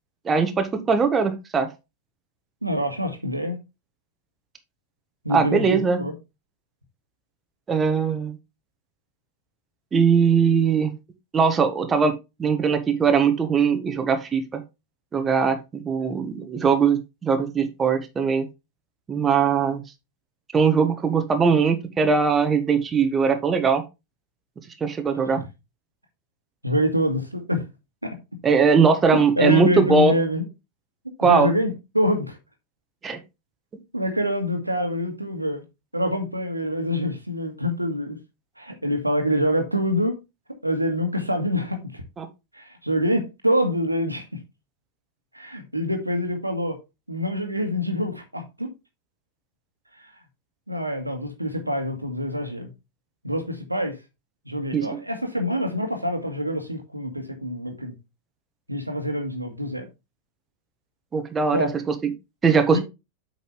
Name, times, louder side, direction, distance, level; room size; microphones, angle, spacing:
voice 1, 0.2-1.7 5.3-6.0 7.7-8.3 9.9-10.9 11.3-12.1 12.4-14.6 15.1-18.5 19.1-19.8 20.5-23.8 24.8-25.4 28.4-30.1 31.2-31.5 33.0-33.2 42.2-42.3 54.7-54.8 61.1-61.7 62.4-62.8, right 5 dB, 20° right, 1.3 m, -20 dB
voice 2, 2.6-3.6 5.2-6.1 26.6-27.7 28.0-28.2 29.1-30.5 31.2-32.4 33.9-35.6 35.9-38.2 38.6-40.2 40.6-42.0 42.5-44.2 45.3-46.8 47.1-48.7 50.7-52.7 53.2-54.0 54.5-57.9 58.7-59.9 61.5-61.7 62.7-62.8, equal, 85° right, 1.7 m, -25 dB
8.2 x 5.9 x 3.2 m
figure-of-eight pair, 90°, 0 cm